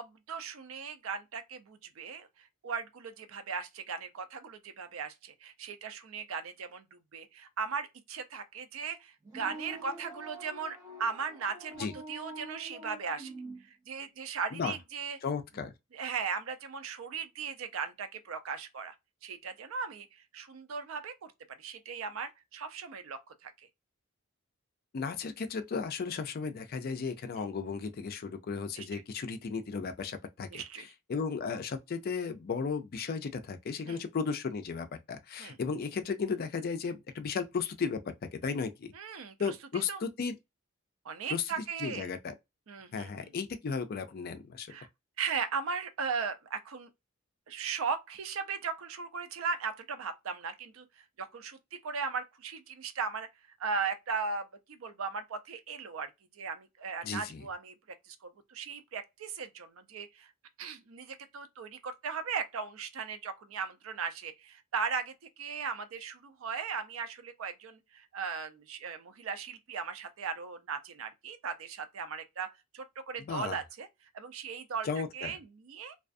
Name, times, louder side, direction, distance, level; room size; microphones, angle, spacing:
voice 1, 0.0-2.3 2.6-13.3 13.9-15.2 15.9-18.9 19.2-21.1 21.6-23.5 27.3-27.4 28.8-29.0 30.5-30.9 33.9-34.0 35.4-35.6 38.9-39.3 39.9-40.0 41.0-42.1 42.7-43.1 44.7-44.9 45.2-46.9 47.5-50.9 51.2-53.3 53.6-56.1 56.4-57.7 58.1-60.3 60.6-72.5 72.7-73.9 74.1-74.9 75.1-76.0, right 5 dB, 90° right, 0.5 m, -37 dB
Angry Elephant, 9.2-13.6, right 2 dB, 20° right, 0.7 m, -46 dB
voice 2, 15.2-15.7 24.9-38.0 38.3-38.9 39.4-40.4 41.3-42.3 42.9-44.7 57.0-57.5 73.3-73.6 74.8-75.3, left 5 dB, 50° left, 0.4 m, -35 dB
2.3 x 2.3 x 2.5 m
head